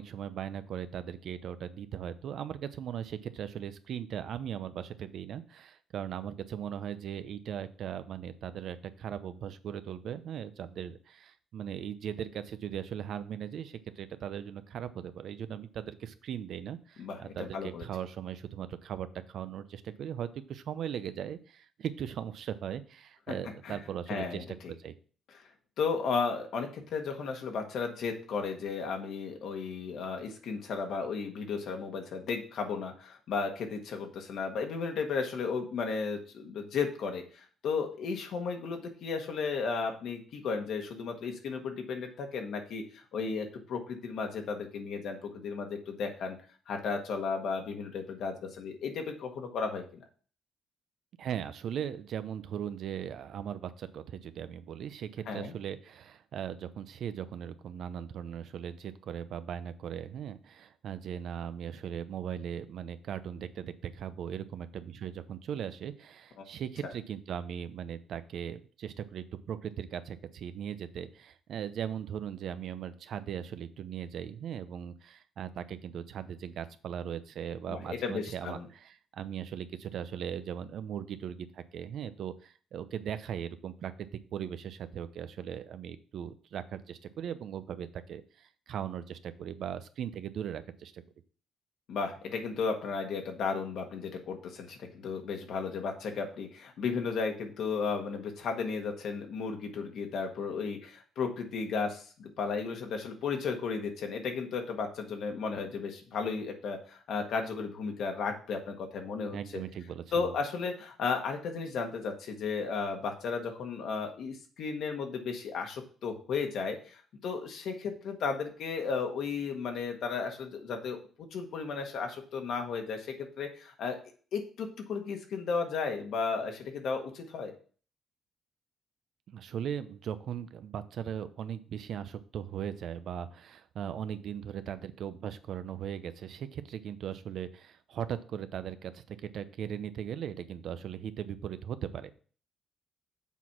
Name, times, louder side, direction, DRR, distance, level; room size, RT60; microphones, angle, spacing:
voice 1, 0.0-24.9 51.2-91.0 109.3-110.3 129.3-142.1, right 9 dB, 70° right, 12 dB, 0.7 m, -39 dB
voice 2, 17.0-17.8 23.3-23.4 23.6-23.8 24.1-24.5 25.3-25.4 25.8-46.4 46.7-50.0 55.3-55.5 66.4-66.5 66.8-66.9 77.7-78.7 91.9-109.6 110.1-121.0 121.3-124.0 124.3-127.5, left 5 dB, 75° left, 4 dB, 1.5 m, -34 dB
7.2 x 4.2 x 5.9 m, 0.42 s
cardioid pair, 90°, 0 cm